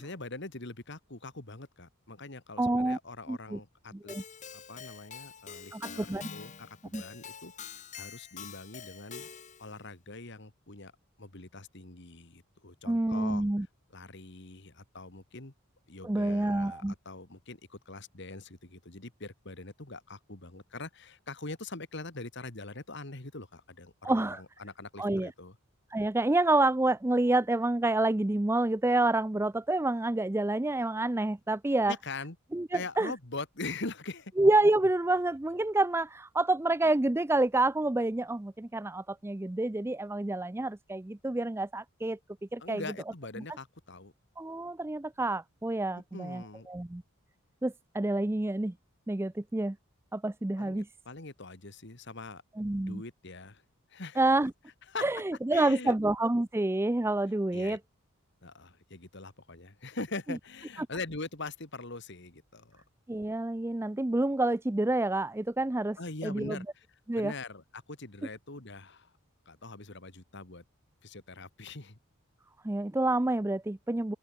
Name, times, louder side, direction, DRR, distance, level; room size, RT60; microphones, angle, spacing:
voice 1, 0.0-4.2 4.5-9.3 9.6-10.9 11.2-13.4 13.9-15.5 15.9-25.6 31.9-32.4 32.7-34.3 42.6-44.1 46.1-46.7 50.6-52.4 52.9-53.6 53.9-54.3 54.9-55.0 55.5-56.0 57.5-57.8 58.4-62.8 66.0-66.9 67.2-69.1 69.5-70.6 71.0-72.0, left 3 dB, 55° left, 2.4 m, -43 dB
voice 2, 2.6-3.0 3.3-3.6 4.1-4.2 5.7-6.3 6.9-7.0 12.9-13.7 16.0-16.9 24.0-24.4 25.0-25.3 25.9-31.9 32.5-33.1 34.4-42.2 42.5-42.8 44.4-47.0 47.6-48.7 49.1-49.8 50.1-50.9 52.6-53.0 54.2-54.5 55.0-57.8 63.1-66.6 67.1-67.3 72.6-74.2, right 2 dB, 10° right, 0.4 m, -28 dB
Keyboard (musical), 4.1-9.7, left 6 dB, 35° left, 1.2 m, -46 dB
open air
head